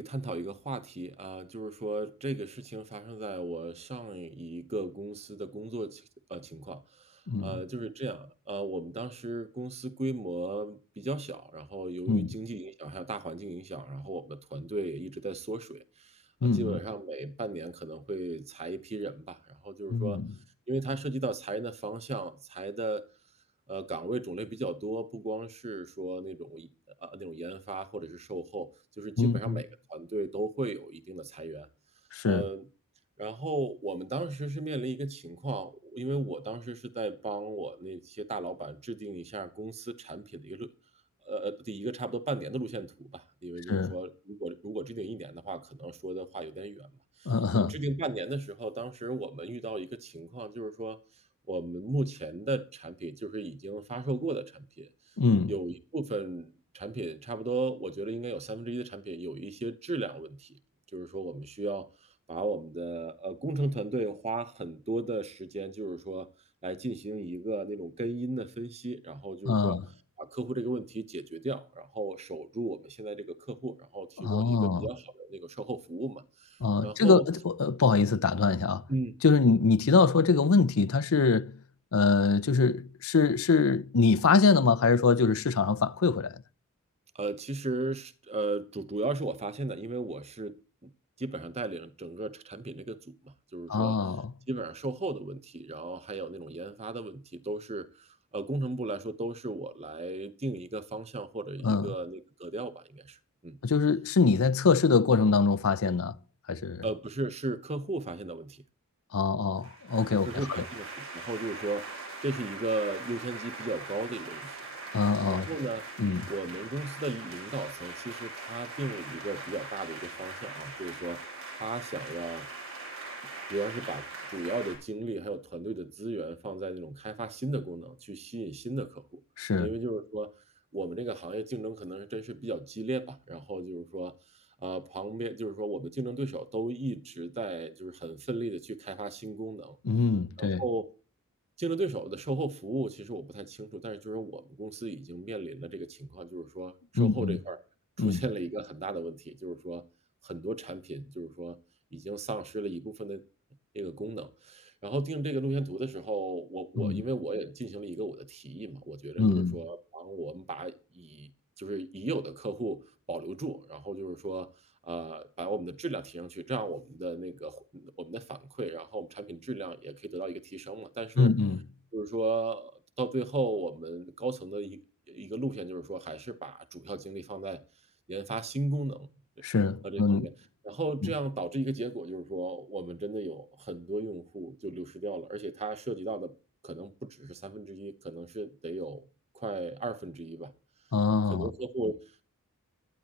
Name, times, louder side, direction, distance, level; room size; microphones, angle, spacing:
voice 1, 0.0-6.0 6.3-20.2 20.7-23.0 23.7-26.7 27.0-28.7 29.0-31.7 32.3-32.6 33.2-40.7 41.2-46.9 47.2-51.0 51.5-54.9 55.5-60.6 60.9-61.9 62.3-66.3 66.6-69.8 70.2-77.3 78.9-79.1 87.1-90.9 91.2-94.0 94.5-98.1 98.3-103.6 106.8-108.6 110.1-114.6 115.2-115.9 116.3-121.2 121.5-122.5 123.5-129.2 129.6-130.3 130.7-134.1 134.6-139.8 140.4-140.9 141.6-147.6 148.0-149.8 150.2-151.6 151.9-153.2 153.7-161.3 161.6-162.8 163.1-164.5 164.8-171.3 171.9-172.7 173.0-177.6 178.1-179.1 179.8-180.3 180.6-186.3 186.6-189.0 189.3-190.5 191.3-192.2, right 2 dB, 30° right, 0.9 m, -36 dB
voice 2, 16.4-16.8 19.9-20.3 29.2-29.6 32.1-32.5 43.7-43.9 47.3-47.7 55.2-55.5 69.5-69.8 74.2-74.9 76.6-78.8 79.2-81.5 81.9-86.3 93.7-94.3 101.6-101.9 103.6-106.2 106.5-106.8 109.1-110.6 114.9-115.5 116.0-116.2 129.4-129.7 139.8-140.6 147.0-147.4 148.0-148.2 156.8-157.0 159.2-159.6 171.2-171.6 179.4-180.3 181.0-181.1 190.9-191.5, left 4 dB, 65° left, 0.6 m, -24 dB
sound 1, 109.6-124.8, right 3 dB, 65° right, 6.6 m, -42 dB
16.5 x 12.0 x 3.0 m
head